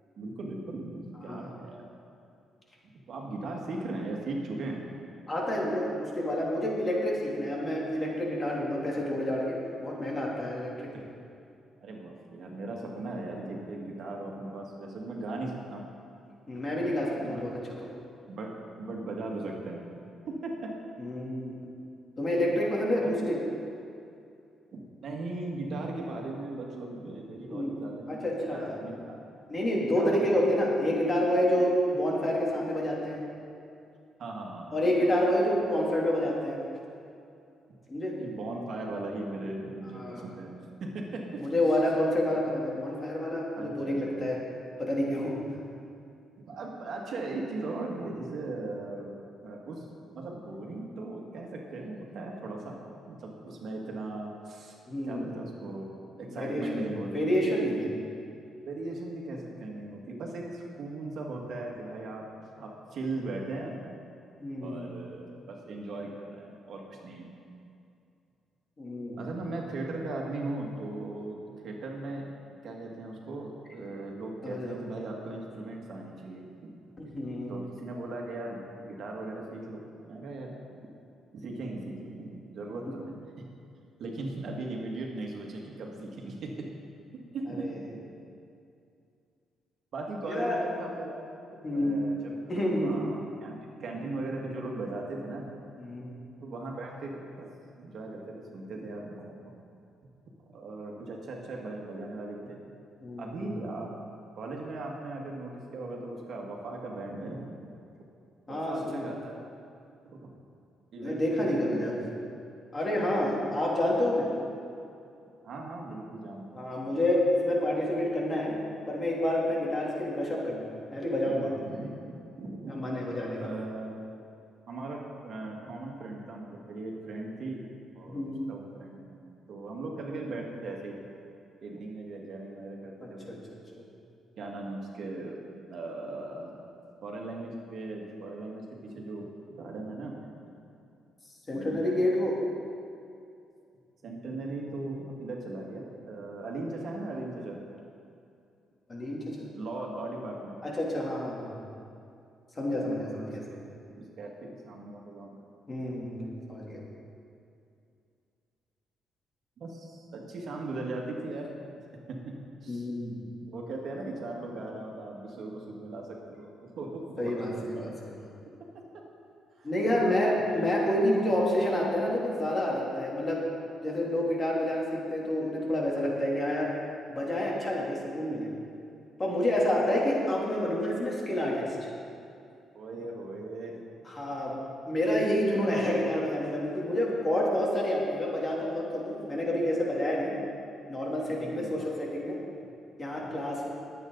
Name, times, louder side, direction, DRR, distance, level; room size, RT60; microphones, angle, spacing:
voice 1, 0.2-1.9 2.8-4.9 10.9-11.0 11.8-15.9 17.2-17.3 18.3-18.5 18.8-19.8 20.3-20.7 22.9-23.3 24.7-29.2 29.8-30.3 34.2-34.8 38.2-40.5 40.8-41.4 43.6-44.2 46.4-49.2 49.4-49.9 50.1-52.8 53.1-54.8 55.0-57.3 58.7-62.3 62.6-63.8 64.6-67.3 69.2-71.4 71.6-72.3 72.6-76.7 77.5-80.9 81.3-83.1 84.0-86.7 87.3-88.0 89.9-91.2 91.7-95.6 96.4-97.5 97.8-99.4 100.5-102.6 103.2-103.9 104.3-107.5 108.5-109.4 110.1-110.2 110.9-112.0 112.9-113.0 115.4-116.9 121.3-122.8 123.4-123.9 124.7-127.6 127.9-129.0 129.5-131.0 131.6-133.4 134.4-135.4 135.7-136.6 137.0-140.2 141.5-142.2 144.0-147.6 149.5-150.6 152.7-153.4 154.0-155.4 159.6-161.8 162.2-162.3 162.6-162.9 163.5-168.0 168.7-168.9 169.6-169.9 170.2-170.4 182.7-183.7 187.4-188.0 191.3-191.8 193.2-193.3, right 2 dB, 60° right, -1 dB, 2.2 m, -38 dB
voice 2, 5.3-10.9 16.5-17.6 21.0-21.6 22.2-23.4 27.5-27.7 28.1-28.7 29.5-33.2 34.7-36.6 37.9-38.1 39.9-40.3 41.4-44.4 44.8-45.3 54.9-55.3 56.4-56.8 57.1-57.9 64.4-64.9 68.8-69.2 74.4-74.9 77.0-77.5 87.5-87.8 90.2-90.6 91.6-92.0 92.5-92.9 95.8-96.1 103.0-103.5 108.5-109.1 111.0-112.1 112.7-114.3 116.5-118.6 118.9-121.5 122.7-123.5 128.1-128.4 133.0-133.4 141.5-142.3 148.9-149.4 150.6-151.6 152.6-153.4 155.7-156.8 162.7-163.2 167.2-168.3 169.6-173.4 173.8-176.7 177.1-178.5 179.2-181.8 184.1-184.6 184.8-190.4 190.9-192.4 193.0-193.7, left 1 dB, 30° left, -3 dB, 3.2 m, -29 dB
21.5 x 8.5 x 4.1 m, 2.5 s
cardioid pair, 90°, 0 cm